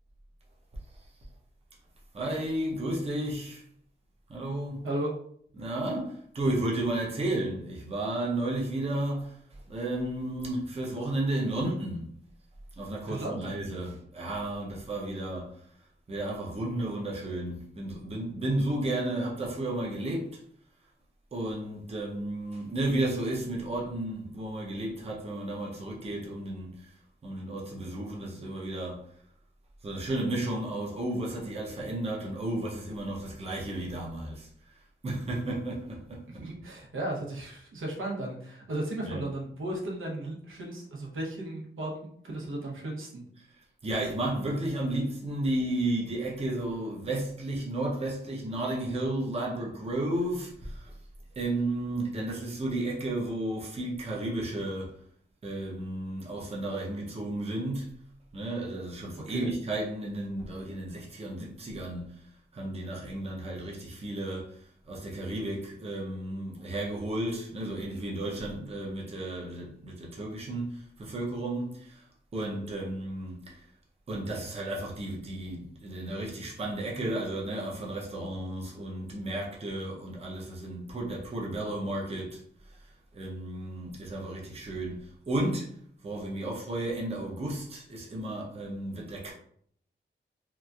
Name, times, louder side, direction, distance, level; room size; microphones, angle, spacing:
voice 1, 2.1-3.6 4.3-4.9 5.6-9.4 9.7-12.1 12.8-15.6 16.1-20.4 21.3-26.9 27.2-29.1 29.8-36.4 39.0-39.2 43.8-51.0 51.4-54.9 55.4-57.9 58.3-72.1 72.3-73.6 74.1-85.8 86.0-89.3, right 1 dB, 30° right, 0.6 m, -33 dB
voice 2, 13.1-13.6 36.3-41.9 42.2-43.2 59.1-59.5, right 1 dB, 85° right, 0.8 m, -35 dB
2.9 x 2.5 x 2.3 m
wide cardioid pair, 170°, 20 cm